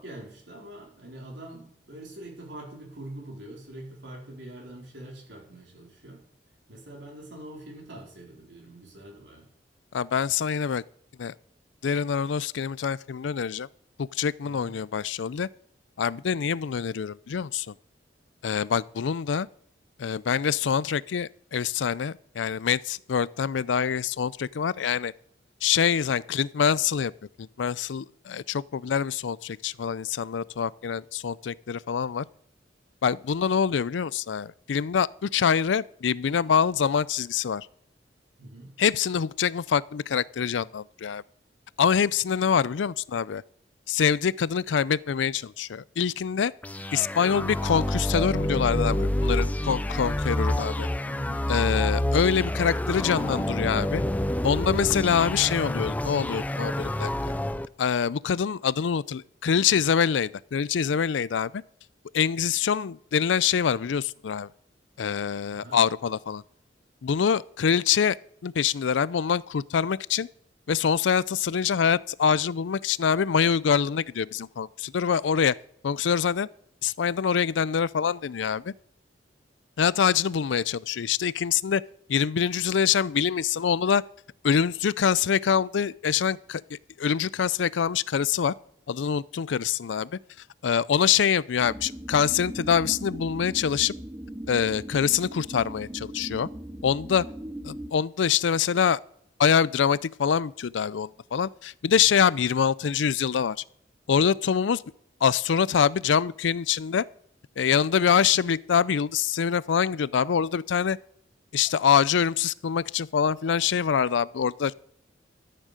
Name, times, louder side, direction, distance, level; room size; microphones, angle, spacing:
voice 1, 0.0-6.2 6.7-9.5 14.4-14.7 38.4-38.7 51.0-51.6 65.5-65.8, right 1 dB, 75° right, 4.4 m, -44 dB
voice 2, 9.9-10.8 11.2-11.3 11.8-13.7 14.0-15.5 16.0-17.7 18.4-19.5 20.0-25.1 25.6-27.1 27.4-32.2 33.0-37.7 38.8-41.2 41.8-43.4 43.9-46.5 46.9-50.9 51.5-54.0 54.4-57.1 57.8-61.6 62.1-64.5 65.0-66.4 67.0-68.2 68.4-70.3 70.7-75.5 75.8-76.5 76.8-78.7 79.8-81.8 82.1-84.0 84.4-88.5 88.9-90.1 90.6-93.9 94.5-96.5 96.8-97.2 97.6-99.0 99.4-103.6 104.1-104.8 105.2-107.0 107.6-111.0 111.5-114.7, left 7 dB, 90° left, 0.4 m, -25 dB
sound 1, 46.6-57.7, left 1 dB, 10° left, 0.4 m, -28 dB
sound 2, 91.6-97.9, right 1 dB, 15° right, 0.7 m, -39 dB
13.5 x 9.0 x 5.0 m
head